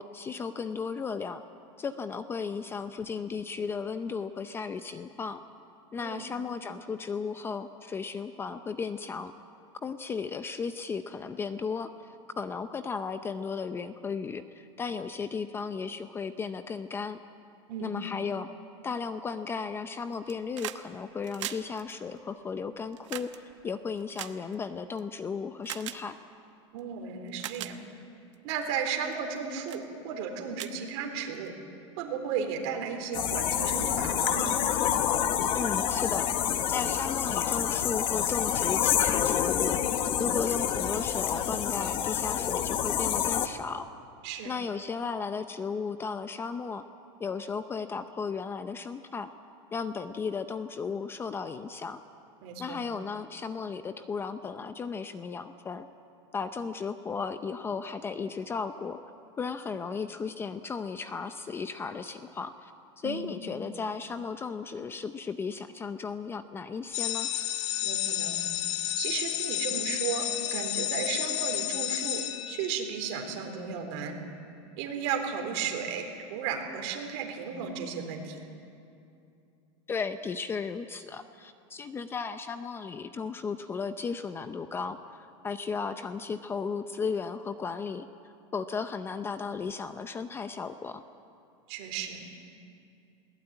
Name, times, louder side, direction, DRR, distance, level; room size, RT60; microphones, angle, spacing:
voice 1, 0.0-1.4 1.8-5.4 5.9-9.3 9.8-17.2 17.8-18.5 18.8-23.3 23.6-26.2 35.5-36.3 36.7-39.8 40.2-43.9 44.4-46.8 47.2-49.3 49.7-52.0 52.6-55.9 56.3-59.0 59.4-62.7 63.0-67.3 79.9-88.1 88.5-91.0, left 5 dB, 15° left, 10 dB, 0.6 m, -35 dB
voice 2, 6.0-6.3 17.7-18.0 26.7-27.8 28.4-31.5 32.0-34.6 44.2-44.5 52.4-52.8 63.0-63.3 67.8-68.4 69.0-74.2 74.8-76.0 76.3-78.4 91.7-92.2, right 6 dB, 55° right, 3 dB, 3.9 m, -34 dB
sound 1, 20.1-20.8 21.1-25.0 25.6-26.0 26.8-26.9 27.3-27.7 28.3-28.6 29.1-29.4 29.7-29.8 30.2-30.3 30.5-31.5 32.6-32.7, right 14 dB, 80° right, 1.2 m, -40 dB
sound 2, 33.1-43.5, left 9 dB, 35° left, 1.2 m, -28 dB
sound 3, 66.9-73.1, left 13 dB, 70° left, 1.9 m, -31 dB
22.0 x 17.5 x 9.0 m, 2.6 s
supercardioid pair, 155°, 15 cm